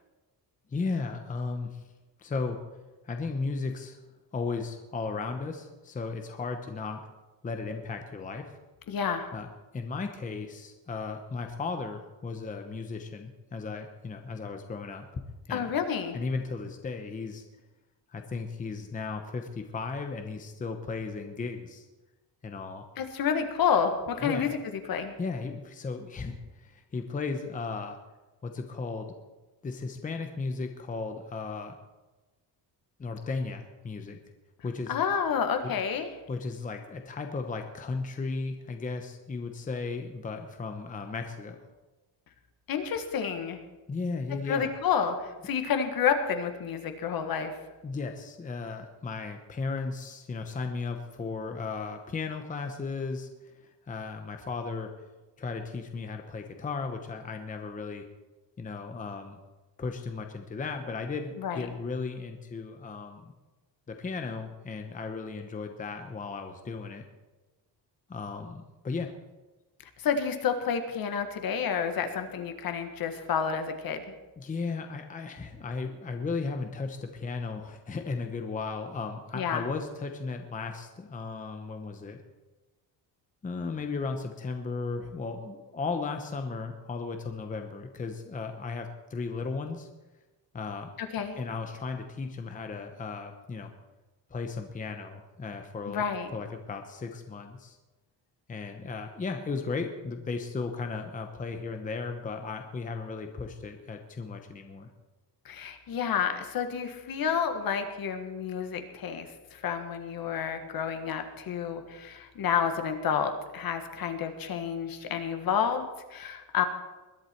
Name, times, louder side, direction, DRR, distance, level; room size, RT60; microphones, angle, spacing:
voice 1, 0.7-1.8 2.2-2.6 3.0-4.0 4.3-7.1 7.4-8.6 9.3-9.5 9.7-15.7 16.1-17.4 18.1-21.9 22.4-22.9 24.2-24.5 25.2-28.0 28.4-29.1 29.6-31.7 33.0-34.2 34.6-34.9 35.6-35.7 36.3-41.6 43.9-44.7 47.8-54.9 55.4-58.0 58.6-59.4 59.8-63.3 63.9-67.0 68.1-69.1 74.4-82.2 83.4-89.9 90.5-90.9 91.4-93.7 94.3-96.0 96.3-97.8 98.5-104.9, left 4 dB, 20° left, 5 dB, 0.9 m, -35 dB
voice 2, 8.9-9.3 15.5-16.2 23.0-24.6 24.8-25.1 34.9-36.1 42.7-43.6 44.5-47.5 61.4-61.7 70.0-74.0 79.3-79.7 91.0-91.4 95.9-96.3 105.4-116.6, left 7 dB, 55° left, 7 dB, 1.6 m, -30 dB
21.0 x 11.5 x 4.5 m, 1.2 s
cardioid pair, 175°, 43 cm